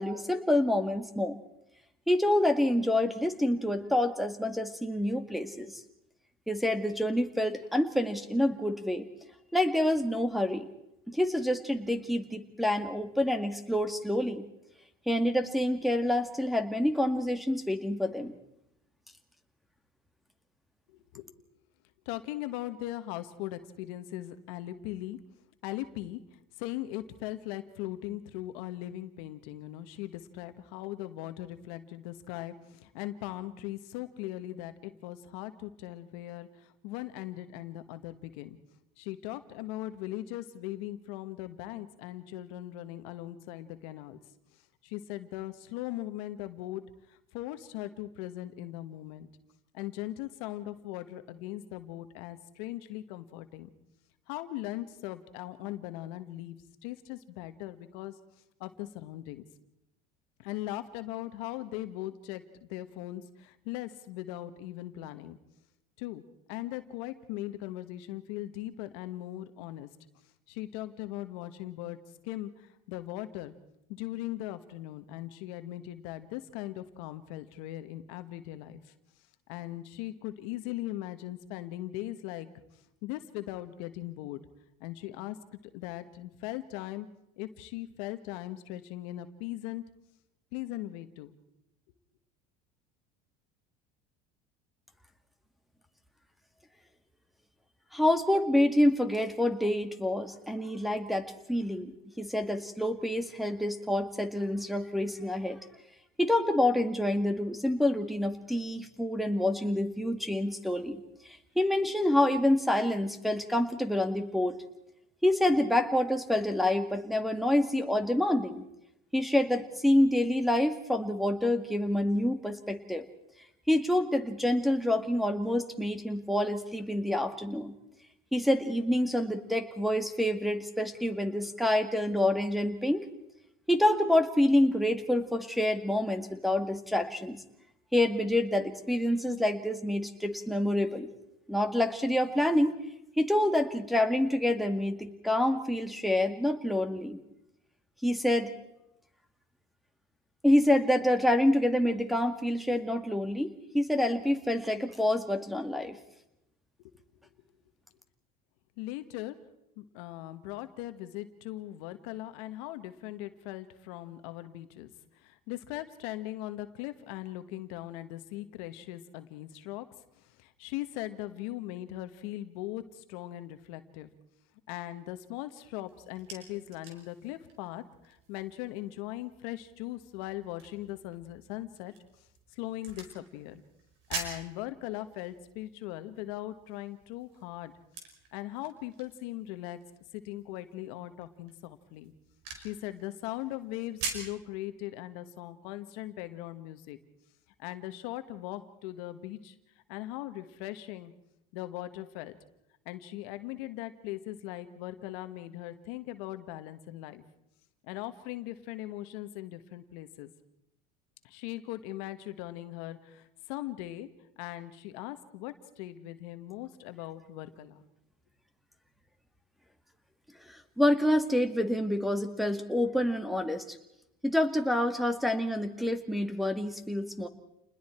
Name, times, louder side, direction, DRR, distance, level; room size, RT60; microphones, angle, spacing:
voice 1, 0.0-1.4 2.1-5.8 6.5-9.1 9.5-10.7 11.1-14.5 15.1-18.3 97.9-101.9 102.2-105.6 106.2-111.0 111.6-114.6 115.2-118.6 119.1-123.1 123.7-127.8 128.3-133.1 133.7-137.4 137.9-141.1 141.5-142.8 143.2-147.2 148.0-148.5 150.4-156.0 220.5-223.6 224.2-227.3, left 1 dB, ahead, 4 dB, 2.0 m, -27 dB
voice 2, 20.9-21.3 22.0-25.2 25.6-38.6 39.0-44.2 44.8-46.8 47.1-49.3 49.7-53.7 54.3-58.1 58.6-59.5 60.4-65.4 66.0-66.2 66.5-69.9 70.5-72.0 72.2-73.5 73.9-78.9 79.5-82.5 83.0-84.4 84.8-87.1 87.4-89.8 90.5-91.4 156.8-156.9 157.4-157.5 158.8-159.4 159.8-169.9 170.2-174.1 174.7-181.9 182.5-183.6 184.1-187.7 188.3-189.8 190.1-192.1 192.6-197.0 197.6-199.5 199.9-201.1 201.5-202.3 202.8-207.2 207.8-210.3 211.2-214.1 214.4-217.8, left 15 dB, 75° left, 10 dB, 1.4 m, -39 dB
sound 1, 175.9-194.4, right 4 dB, 65° right, 5.1 m, -46 dB
28.5 x 20.5 x 4.5 m, 0.82 s
supercardioid pair, 100°, 19 cm